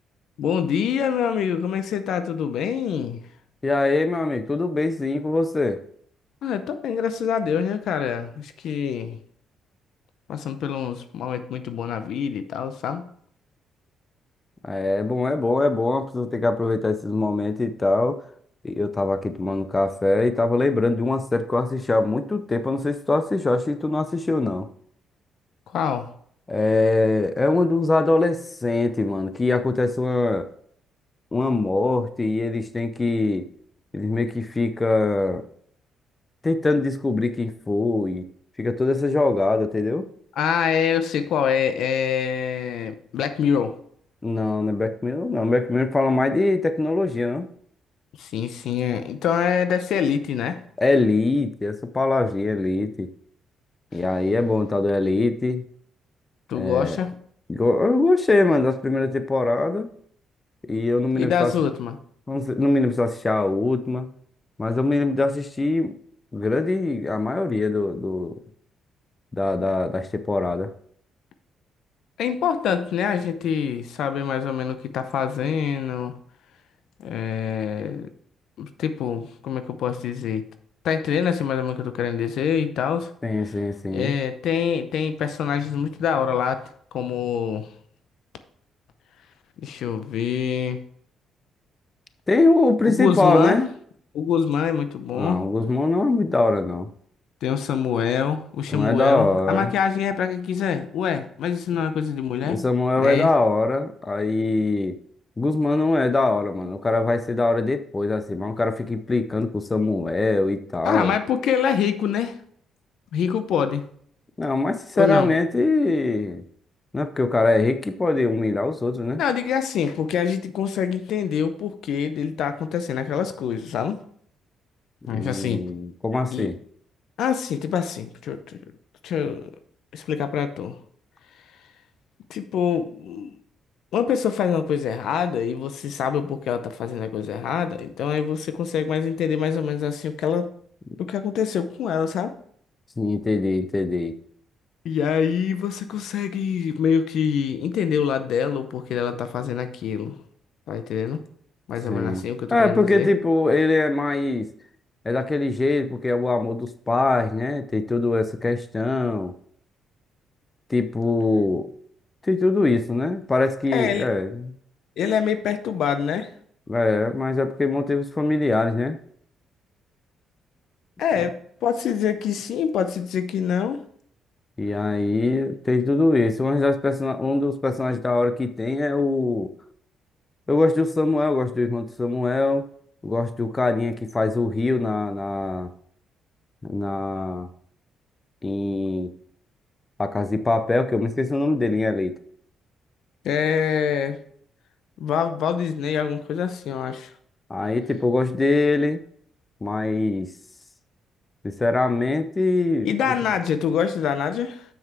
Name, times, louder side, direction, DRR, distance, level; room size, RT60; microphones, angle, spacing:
voice 1, 0.4-3.2 6.4-9.2 10.3-13.1 25.7-26.1 40.4-43.7 48.2-50.6 56.5-57.1 61.2-62.0 72.2-76.2 77.0-78.1 78.6-80.5 80.8-83.1 83.9-86.7 86.9-87.7 89.6-90.8 92.9-93.6 94.1-95.5 97.4-102.6 103.0-103.3 110.8-112.3 113.1-113.9 115.0-115.3 119.2-124.0 125.1-125.6 126.3-126.5 127.2-128.6 129.0-129.5 129.9-130.8 132.3-133.3 133.9-140.5 141.0-142.3 144.8-150.2 150.7-151.2 151.7-153.1 163.7-164.1 165.0-166.3 171.0-173.8 193.2-194.2 195.0-197.1 202.8-204.6, left 7 dB, 75° left, 11 dB, 0.7 m, -25 dB
voice 2, 3.6-5.8 14.6-18.2 18.6-24.7 26.5-30.5 31.3-33.5 33.9-35.4 36.4-38.3 38.6-40.1 44.2-47.5 50.8-53.1 53.9-55.7 56.5-57.0 57.5-59.9 60.7-61.5 62.3-64.1 64.6-65.9 66.3-68.4 69.3-70.7 83.2-84.1 92.3-93.7 95.2-96.9 98.7-99.7 102.5-105.0 105.4-111.1 114.4-116.4 116.9-119.2 125.1-126.5 143.0-144.1 151.9-152.2 152.5-154.5 155.0-159.3 160.7-161.7 162.2-164.5 166.7-169.0 174.6-179.5 180.5-182.6 183.0-185.7 186.6-187.5 188.4-189.1 190.0-192.1 197.5-199.0 199.6-200.3 201.4-203.1, left 2 dB, 25° left, 10 dB, 0.6 m, -22 dB
7.2 x 6.4 x 4.5 m, 0.62 s
cardioid pair, 90°, 0 cm